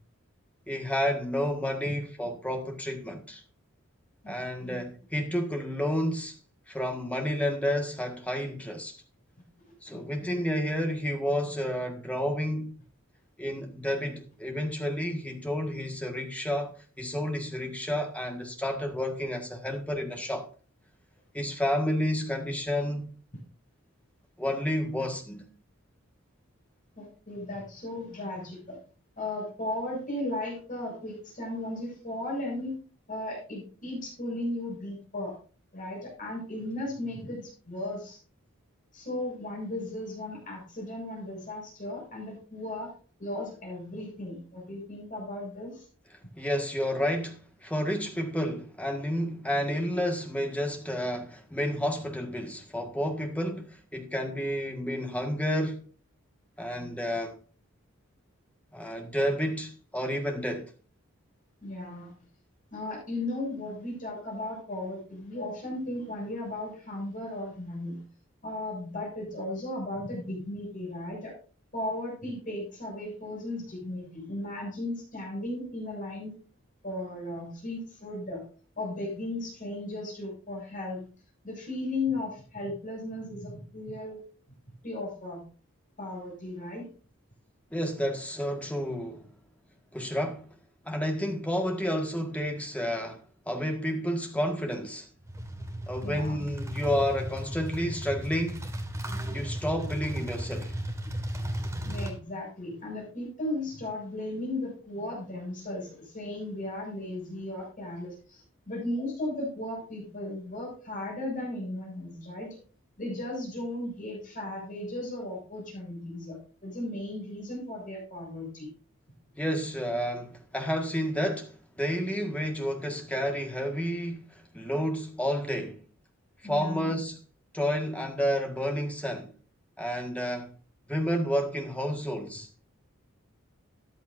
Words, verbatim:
He had no money for proper treatment, and uh, he took loans from moneylenders at high interest. So within a year, he was uh, drawing in debit. Eventually, he told his rickshaw, he sold his rickshaw and started working as a helper in a shop. His family's condition only worsened. Okay, that's so tragic. Uh, poverty, like a quicksand, once you fall, I mean, uh, it keeps pulling you deeper, right? And illness make it worse. So one disease, one accident, one disaster, and the poor lost everything. What do you think about this? Yes, you're right. For rich people, an, in, an illness may just uh, mean hospital bills. For poor people, it can be mean hunger and uh, uh, debit or even death. Yeah. Uh, you know, what we talk about poverty, we often think only about hunger or money, uh, but it's also about the dignity, right? Poverty takes away person's dignity. Imagine standing in a line for uh, free food uh, or begging strangers to for help. The feeling of helplessness is a cruelty of uh, poverty, right? Yes, that's so true, Bushra. And I think poverty also takes uh, away people's confidence. Uh, Yeah. when you are constantly struggling, you stop believing in yourself. Yeah, exactly. And the people start blaming the poor themselves, saying they are lazy or careless. But most of the poor people work harder than anyone else, right? They just don't get fair wages or opportunities. That's the main reason for their poverty. Yes, um, I have seen that daily wage workers carry heavy loads all day. Yeah. Farmers toil under a burning sun, and uh, women work in households.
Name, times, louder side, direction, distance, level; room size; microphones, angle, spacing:
voice 1, 0.7-3.4 4.3-6.4 6.7-8.9 9.8-12.8 13.4-16.7 17.0-20.5 21.3-23.1 24.4-25.4 46.4-55.8 56.6-57.3 58.7-60.7 87.7-89.3 89.9-90.5 90.8-95.1 95.9-98.6 99.3-100.7 119.3-125.8 126.4-127.2 127.5-129.3 129.8-130.5 130.9-132.5, equal, 5° left, 1.7 m, -30 dB
voice 2, 4.2-4.8 9.6-10.4 27.0-28.8 29.2-32.8 33.1-35.3 35.7-38.2 38.9-42.9 43.2-45.8 61.6-62.1 62.7-68.0 68.4-71.3 71.7-76.3 76.8-78.4 78.8-81.1 81.4-84.2 84.8-85.4 86.0-86.9 96.0-96.4 101.8-112.6 113.0-118.7 126.4-126.9, left 1 dB, 40° left, 6.8 m, -36 dB
sound 1, 95.2-102.1, right 1 dB, 15° right, 1.8 m, -35 dB
13.5 x 11.0 x 2.6 m
head